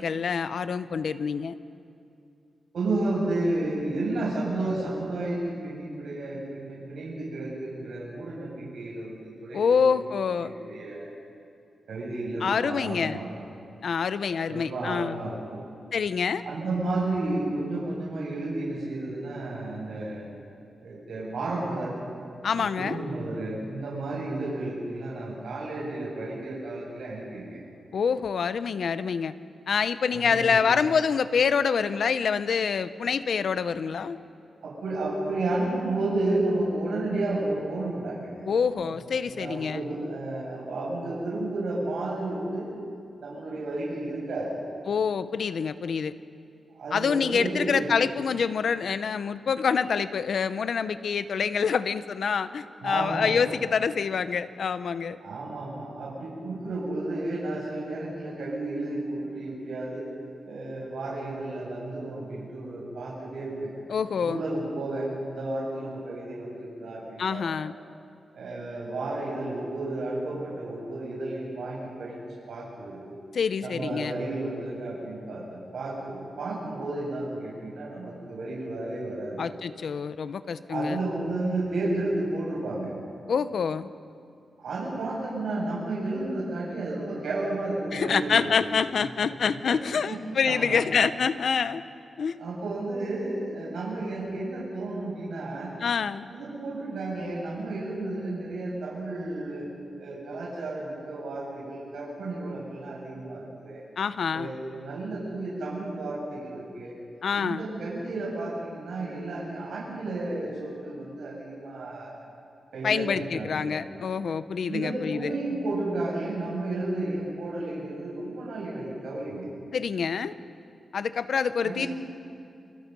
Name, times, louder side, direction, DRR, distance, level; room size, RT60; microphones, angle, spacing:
voice 1, 0.0-1.5 9.5-10.5 12.4-13.2 13.8-15.2 15.9-16.4 22.4-23.0 27.9-29.3 29.7-34.2 38.5-39.8 44.9-46.1 46.9-55.2 63.9-64.4 67.2-67.7 73.3-74.2 79.4-81.0 83.3-83.9 87.9-91.8 92.2-92.4 95.8-96.3 104.0-104.5 107.2-107.6 112.8-115.3 119.7-120.3 120.9-121.9, left 6 dB, 65° left, 12 dB, 1.0 m, -26 dB
voice 2, 2.7-9.9 10.4-11.1 11.9-13.3 14.5-15.6 16.4-20.3 20.8-21.9 22.5-27.4 30.1-30.6 34.6-38.4 39.1-42.7 43.2-44.5 46.7-47.9 52.8-53.5 55.2-60.0 60.5-63.7 64.2-67.4 68.3-72.2 72.5-73.0 73.6-79.4 80.7-82.9 84.6-88.7 90.1-90.2 90.4-90.8 92.4-95.7 96.3-99.6 100.0-103.8 104.3-106.9 107.4-112.2 112.7-113.7 114.7-119.5 121.6-121.9, right 2 dB, 85° right, -6 dB, 7.6 m, -32 dB
28.5 x 27.5 x 5.6 m, 2.5 s
wide cardioid pair, 120°, 0 cm